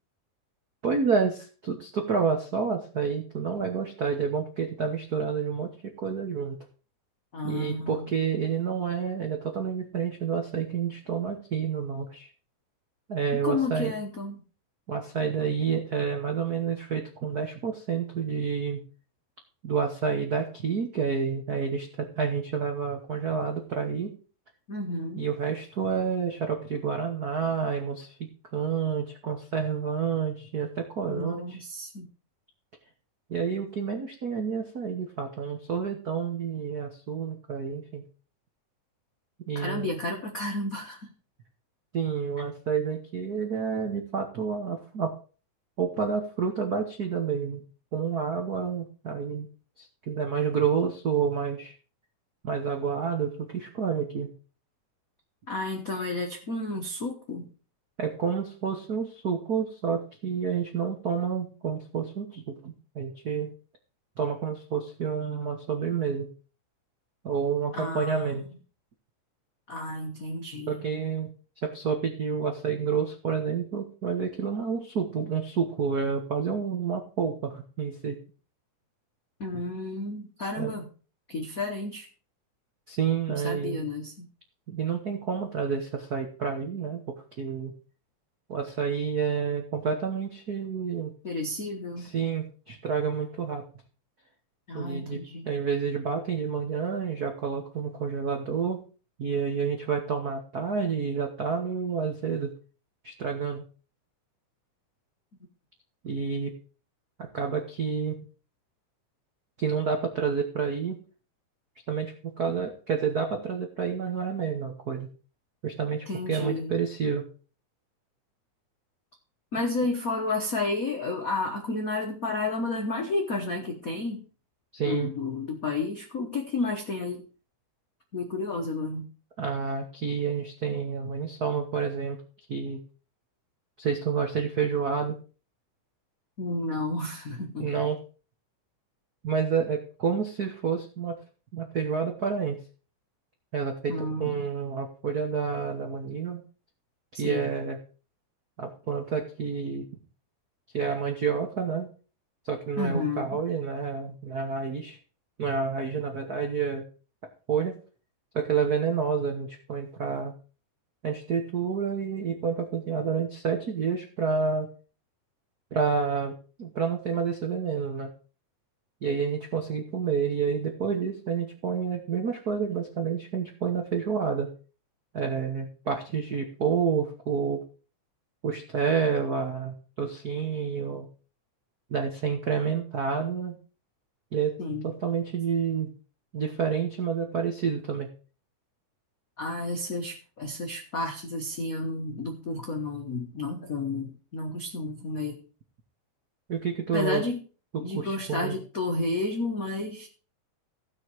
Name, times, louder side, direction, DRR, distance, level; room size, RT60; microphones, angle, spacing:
voice 1, 0.8-6.6 7.4-12.3 13.1-13.9 14.9-18.8 19.6-24.1 25.1-31.6 33.3-38.0 39.5-39.9 41.9-45.1 45.8-47.6 47.9-49.5 49.8-51.7 52.4-54.3 58.0-63.5 64.2-66.3 67.2-68.4 70.7-71.3 71.6-78.2 80.6-80.7 82.9-83.8 84.7-87.0 87.4-87.7 88.5-91.1 92.0-93.6 94.7-98.8 99.2-102.5 103.0-103.6 106.0-106.5 107.2-108.2 109.6-111.0 111.9-115.1 115.6-117.2 124.7-125.1 129.4-132.2 132.5-132.8 133.8-135.1 137.6-138.0 139.2-141.2 141.5-142.6 143.5-146.4 147.2-147.8 148.6-149.9 150.7-151.9 152.4-155.0 155.4-156.8 157.5-157.7 158.3-160.3 161.0-164.7 165.7-166.3 166.6-168.1 169.0-174.5 175.1-177.6 178.4-181.1 181.9-183.6 184.3-184.5 185.0-185.9 186.3-188.1 196.5-197.2 197.7-198.6, right 6 dB, 80° right, 3 dB, 0.8 m, -29 dB
voice 2, 7.3-8.1 13.4-14.4 24.7-25.3 31.1-32.1 39.5-41.1 55.5-57.5 67.7-68.4 69.7-70.9 79.4-80.9 81.3-82.1 83.3-84.3 91.2-92.1 94.7-95.5 116.1-116.7 119.5-124.2 124.8-127.2 128.1-129.1 136.4-137.7 143.9-144.4 147.2-147.5 152.8-153.4 184.6-184.9 189.4-195.4 196.9-197.4 197.8-200.1, left 2 dB, 90° left, 2 dB, 0.7 m, -31 dB
16.0 x 5.7 x 4.7 m, 0.36 s
omnidirectional pair, 3.6 m